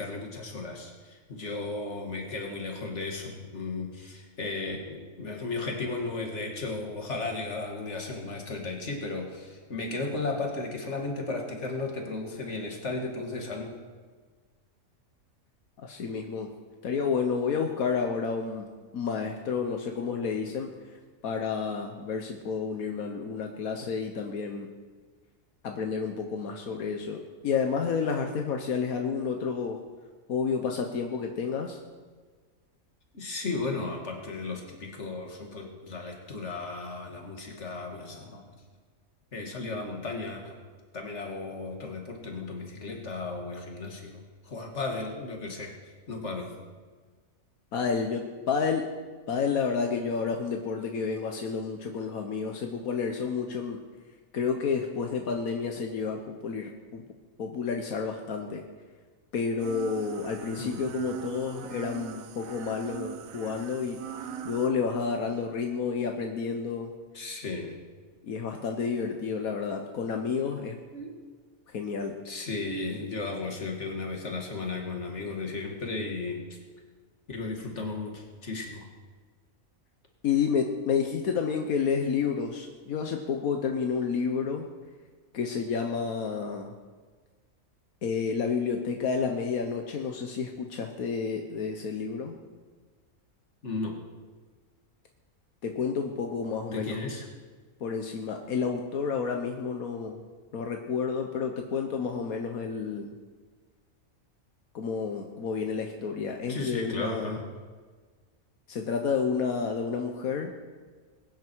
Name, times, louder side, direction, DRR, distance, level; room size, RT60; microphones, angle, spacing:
voice 1, 0.0-13.8 33.1-38.6 39.3-40.6 40.9-45.7 46.1-46.5 60.6-60.9 67.1-67.8 70.9-71.2 72.2-76.6 77.3-78.9 93.6-94.0 96.7-97.3 106.5-107.4, left 3 dB, 55° left, 1 dB, 2.4 m, -35 dB
voice 2, 15.8-16.5 16.8-18.7 18.9-20.7 21.2-24.7 25.6-29.8 30.3-31.8 47.7-48.9 49.3-53.8 54.3-57.0 57.4-58.6 59.3-64.0 64.4-66.9 68.2-70.8 71.7-72.2 80.2-84.7 85.3-86.7 88.0-92.4 95.6-97.0 97.8-100.2 100.5-103.1 104.7-107.4 108.7-110.5, left 5 dB, 85° left, 3 dB, 1.5 m, -30 dB
sound 1, 59.6-64.7, right 9 dB, 75° right, 1.2 m, -41 dB
21.5 x 9.5 x 4.7 m, 1.5 s
omnidirectional pair, 1.5 m